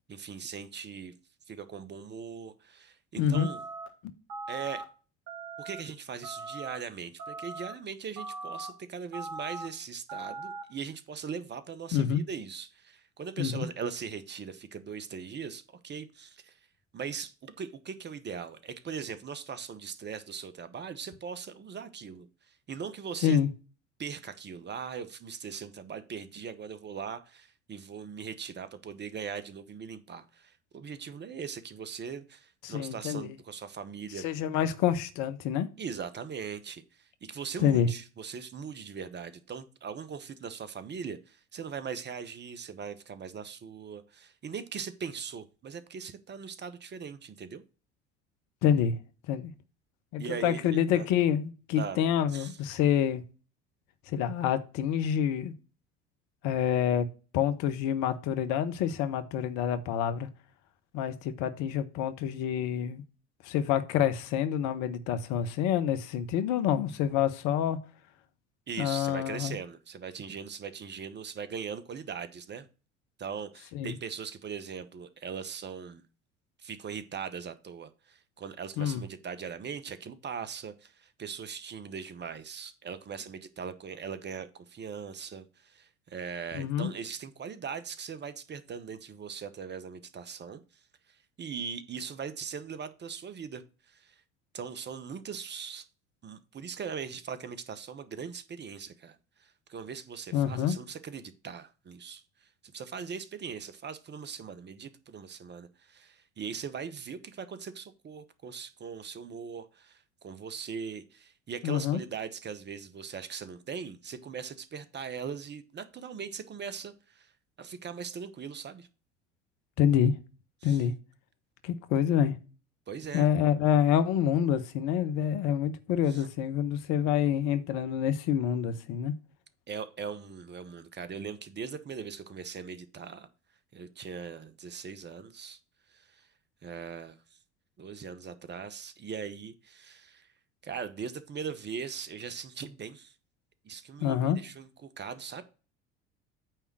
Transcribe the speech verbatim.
enfim, sente, fica com bom humor. Uhum. Então, é, por que que a gente faz isso diariamente? Para que diariamente a gente possa ter cada vez mais esse estado e a gente possa levar para nossa vida Uhum. isso. Quando a pessoa ela, Uhum. ela se retira, fica dois, três dias, ok. Mas o que, o que que é o ideal? É que, por exemplo, numa situação de estresse do seu trabalho, você possa usar aquilo. E não que você Sim. perca aquilo. Ah, eu me estressei no trabalho, perdi, agora eu vou lá e vou me retirar para poder ganhar de novo e me limpar. O objetivo não é esse, é que você, numa Sim, situação entendi. com a sua família, Seja mais constante, né? exatamente, e que você Entendi. mude, você mude de verdade. Então, algum conflito na sua família, você não vai mais reagir, você vai ficar mais na sua. E nem porque você pensou, mas é porque você está num estado diferente, entendeu? Entendi. Entendi. E Então tu aí, acredita que, que ah, tenha, você, sei lá, atinge é, pontos de maturidade, não sei se é maturidade a palavra, mas tipo, atinge pontos de você vai crescendo na meditação assim, é nesse sentido ou não? Você vai só. isso, você vai Ah, crescendo, você vai atingindo, você vai atingindo, você vai ganhando qualidades, né? Então, tem sim. pessoas que, por exemplo, elas são, ficam irritadas à toa. Quando elas começam a Hum, meditar diariamente, aquilo passa. Pessoas tímidas demais, ela começa a meditar, ela, conhe- ela ganha confiança. É, então, uhum, existem qualidades que você vai despertando dentro de você através da meditação, e isso vai sendo levado para a sua vida. Então, são muitas. Por isso que a gente fala que a meditação é uma grande experiência, cara. Porque uma vez que você faz, você não uhum, precisa acreditar nisso. Você precisa fazer a experiência. Faz por uma semana, medita por uma semana. E aí você vai ver o que que vai acontecer com o seu corpo, com o s- com o seu humor, com você. E aquelas uhum, qualidades que às vezes você acha que você não tem, você começa a despertar elas e naturalmente você começa a ficar mais tranquilo, sabe? entendi. Entendi. Que coisa, velho. Pois É, é. é, é é um mundo assim, né? É, é muito curioso assim, quando você vai entrando nesse mundo assim, né? É, é o mundo, é o mundo, cara. Eu lembro que desde a primeira vez que eu comecei a meditar, eu tinha dezesseis anos, é, doze anos atrás, e aí, cara, desde a primeira vez eu já senti bem. Isso que me, me Aham. deixou encucado, sabe?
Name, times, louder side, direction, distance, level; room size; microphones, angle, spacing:
voice 1, 0.1-1.1 1.5-3.6 4.5-4.9 5.6-16.6 16.9-23.4 24.0-34.2 35.8-47.6 50.2-51.1 51.7-52.0 52.3-52.6 68.7-72.7 73.2-76.0 76.6-90.6 91.1-94.2 94.5-95.9 96.2-117.3 117.6-118.9 120.6-120.8 122.9-123.3 126.1-126.3 129.7-133.3 133.7-135.6 135.9-136.3 136.6-137.4 137.8-140.3 140.6-143.1 143.6-145.4, right 6 dB, 30° right, 1.0 m, -40 dB
voice 2, 3.2-3.5 11.9-12.2 13.4-13.7 23.2-23.5 32.6-33.3 34.2-35.7 37.6-37.9 48.6-48.9 49.3-49.5 50.1-53.2 54.1-55.5 56.4-57.1 57.3-60.3 60.9-63.0 63.4-67.8 68.8-69.5 73.7-74.0 78.8-79.0 86.5-86.9 100.3-100.7 111.6-112.0 119.8-120.2 120.6-120.9 121.6-122.4 123.1-129.1 144.0-144.4, left 9 dB, 55° left, 1.1 m, -27 dB
sound 1, 3.3-3.9 4.3-4.8 5.3-5.8 6.2-6.8 7.2-7.7 8.2-8.7 9.1-9.7 10.1-10.6, right 3 dB, 55° right, 2.5 m, -39 dB
8.9 x 3.6 x 6.2 m
figure-of-eight pair, 65°, 35 cm